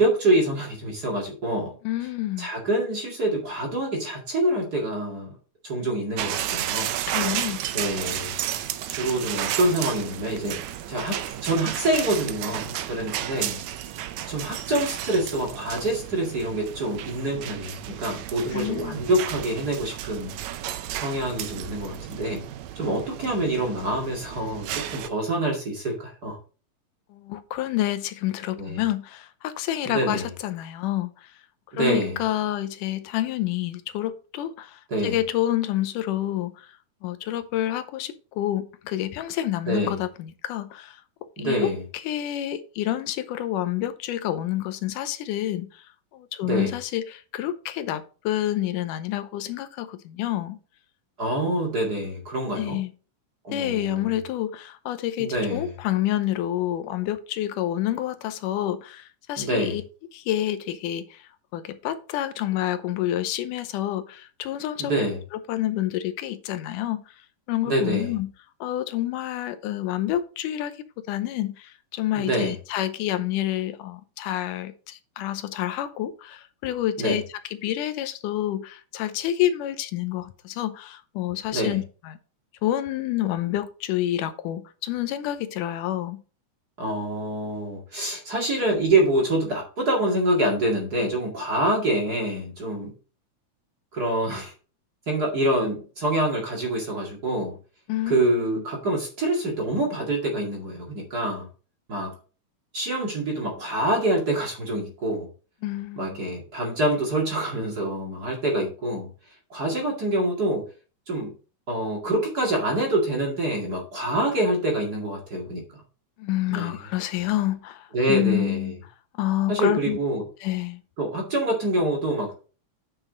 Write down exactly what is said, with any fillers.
완벽주의 성향이 좀 있어 가지고 음. 작은 실수에도 과도하게 자책을 할 때가 종종 있는 것 같아요. 네. 네. 주로 좀 어떤 상황이냐면 이제 제가 학 저는 학생이거든요. 그랬는데 좀 학점 스트레스와 과제 스트레스 이런 게 좀 있는 편이에요. 그러니까 모든 걸 좀 음. 완벽하게 해내고 싶은 성향이 좀 있는 것 같은데 좀 어떻게 하면 이런 마음에서 쪼끔 벗어날 수 있을까요? 어 그런데 지금 네. 들어보면 학생이라고 네네. 하셨잖아요. 네. 그러니까 이제 당연히 졸업도 되게 네. 좋은 점수로 어 졸업을 하고 싶고 그게 평생 남는 네. 거다 보니까 어 네. 이렇게 이런 식으로 완벽주의가 오는 것은 사실은 어 저는 네. 사실 그렇게 나쁜 일은 아니라고 생각하거든요. 어 네네. 그런가요? 네. 네. 어. 아무래도 아 되게 이제 좋은 네. 방면으로 완벽주의가 오는 것 같아서 사실 이 네. 시기에 되게 어 이렇게 바짝 정말 공부를 열심히 해서 좋은 성적으로 네. 졸업하는 분들이 꽤 있잖아요. 그런 걸 네네. 보면 어 정말 어 완벽주의라기보다는 정말 이제 네. 자기 앞일을 어 잘 이제 알아서 잘하고 그리고 이제 네. 자기 미래에 대해서도 잘 책임을 지는 것 같아서 어 사실은 네. 정말 좋은 완벽주의라고 저는 생각이 들어요. 어. 사실은 이게 뭐 저도 나쁘다고는 생각이 안 되는데 조금 과하게 좀 그런 생각 이런 성향을 가지고 있어 가지고 음. 그 가끔은 스트레스를 너무 받을 때가 있는 거예요. 그니까 막 시험 준비도 막 과하게 할 때가 종종 있고 막 음. 이렇게 밤잠도 설쳐가면서 막 할 때가 있고 과제 같은 경우도 좀 어 그렇게까지 안 해도 되는데 막 과하게 할 때가 있는 것 같아요 보니까. 음. 아 네. 그러세요? 음. 네네. 아 사실 그럼 그리고 네. 또 학점 같은 경우도 막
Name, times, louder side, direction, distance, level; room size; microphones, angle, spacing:
voice 1, 0.0-1.7 2.4-5.3 5.6-6.9 7.7-8.4 8.9-10.6 10.9-13.6 14.3-20.4 20.9-22.5 22.8-26.4 28.6-28.8 29.8-30.3 31.7-32.2 34.9-35.2 39.7-40.0 41.4-41.8 46.4-46.7 51.2-52.8 53.4-54.1 55.2-55.7 59.4-59.8 64.8-65.2 67.7-68.1 72.2-72.5 77.0-77.2 81.5-81.8 86.8-92.9 93.9-94.5 95.1-97.6 98.1-101.5 101.9-102.1 102.7-105.3 106.0-109.1 109.5-110.6 111.1-111.3 111.7-115.6 116.5-116.7 117.9-118.8 119.5-120.2 121.0-122.3, right 1 dB, 35° right, 2.3 m, -26 dB
voice 2, 1.8-2.5 7.1-7.6 18.5-19.0 27.1-31.3 31.7-36.7 37.0-41.0 41.4-45.9 46.1-50.6 52.6-52.9 53.5-59.8 60.1-64.9 65.5-67.0 67.5-68.3 68.6-77.2 77.6-82.2 82.6-86.2 97.9-98.5 105.6-106.2 116.2-118.7 119.2-120.0 120.4-120.8, left 13 dB, 90° left, 2.3 m, -28 dB
sound 1, 6.2-25.1, right 12 dB, 75° right, 1.8 m, -33 dB
9.0 x 5.8 x 3.8 m
omnidirectional pair, 3.6 m